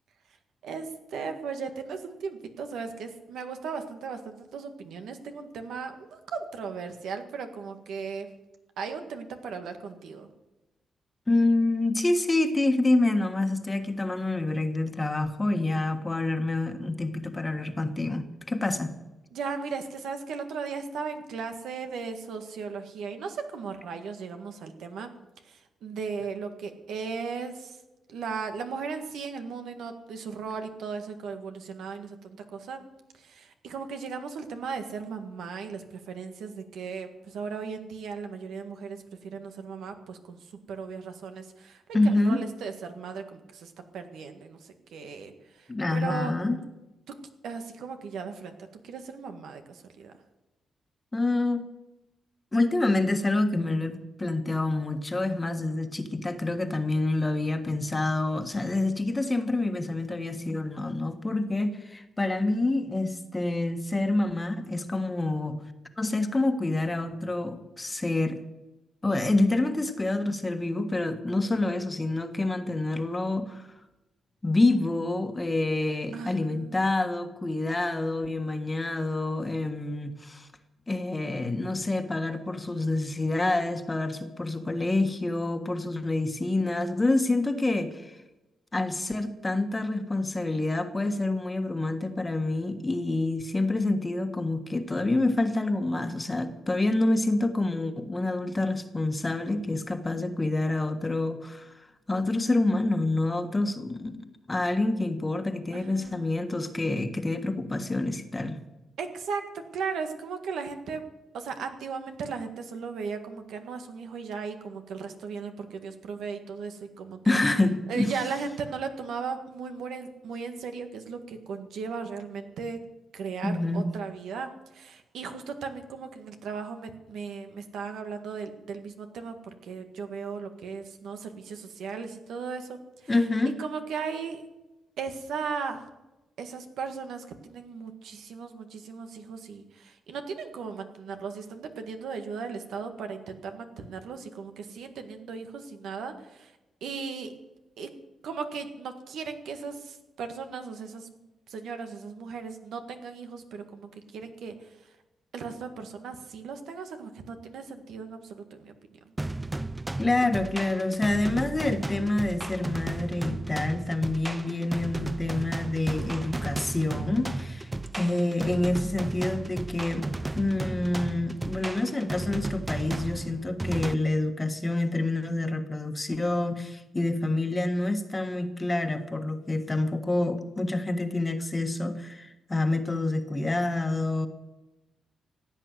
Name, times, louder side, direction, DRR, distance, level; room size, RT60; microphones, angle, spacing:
voice 1, 0.6-8.3 8.8-10.3 19.3-25.1 25.4-27.8 28.1-32.8 33.1-46.3 47.1-47.2 47.4-50.1 71.6-71.7 76.1-76.8 105.7-106.2 109.0-111.0 111.3-117.4 117.9-122.8 123.1-133.1 133.6-134.4 135.0-135.9 136.4-146.5 146.8-147.3 147.8-147.9 148.2-151.1 151.5-154.9 155.3-158.8 159.1-159.2, right 5 dB, 85° right, 7 dB, 1.7 m, -37 dB
voice 2, 11.3-18.9 41.9-42.4 45.7-46.6 51.1-51.6 52.5-65.6 66.0-68.4 69.0-73.7 74.4-80.5 80.9-88.2 88.7-108.6 117.2-118.1 123.4-123.9 133.1-133.5 160.0-170.1 170.3-184.3, left 2 dB, 20° left, 7 dB, 1.4 m, -27 dB
sound 1, 159.2-173.9, right 2 dB, 15° right, 0.6 m, -34 dB
16.0 x 8.8 x 8.0 m, 1.0 s
cardioid pair, 105°, 0 cm